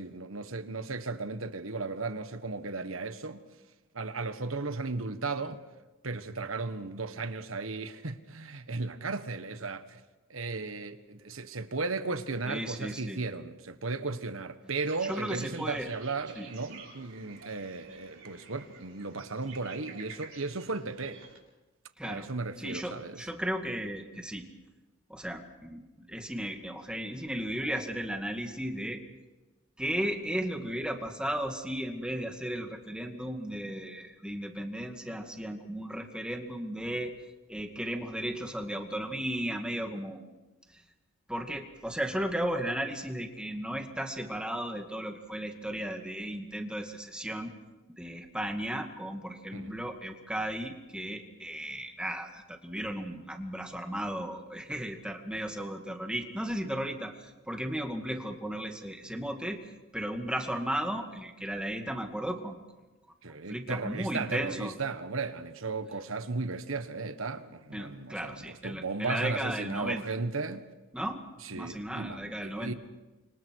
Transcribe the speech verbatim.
No, no, sé, no sé exactamente, te digo la verdad, no sé cómo quedaría eso. A, a los otros los han indultado, pero se tragaron dos años ahí en la cárcel. O sea, eh, se, se puede cuestionar sí, cosas sí, que sí. hicieron, se puede cuestionar, pero yo creo que se puede hablar, sí, ¿no? Sí. Eh, pues bueno, lo pasaron por ahí y eso, y eso fue el P P. Claro, a eso me refiero. Sí, yo, yo creo que, que sí. O sea, es, ine, o sea, es ineludible hacer el análisis de qué es lo que hubiera pasado si en vez de hacer el referéndum de, de independencia hacían como un referéndum de eh, queremos derechos de autonomía, medio como... Porque, o sea, yo lo que hago es el análisis de que no está separado de todo lo que fue la historia de intento de secesión de España, con, por ejemplo, Euskadi, que... Eh, Nada, hasta tuvieron un, un brazo armado medio pseudo terrorista, no sé si terrorista, porque es medio complejo ponerle ese, ese mote, pero un brazo armado, eh, que era la ETA, me acuerdo, con, con conflictos muy intensos. Hombre, han hecho cosas muy bestias, ¿eh? ETA. Bueno, claro, sí, en la, en la década del noventa. Gente. ¿No? Sí. Más en nada, en la década del noventa.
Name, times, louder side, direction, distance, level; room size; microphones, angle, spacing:
voice 1, 0.0-3.4 3.9-5.6 6.0-10.0 10.3-21.2 22.0-23.2 49.5-49.8 63.2-70.6 71.4-72.7, right 3 dB, 70° right, 1.5 m, -35 dB
voice 2, 12.5-13.2 15.1-15.9 16.4-16.5 22.0-22.3 22.6-24.5 25.1-29.0 29.8-37.2 37.5-40.2 41.3-47.5 48.0-59.6 59.9-62.6 63.5-64.7 67.7-70.0 70.9-71.2 71.5-72.7, right 1 dB, 5° right, 2.2 m, -35 dB
sound 1, 14.7-21.4, right 5 dB, 90° right, 5.3 m, -50 dB
29.5 x 25.5 x 4.8 m
head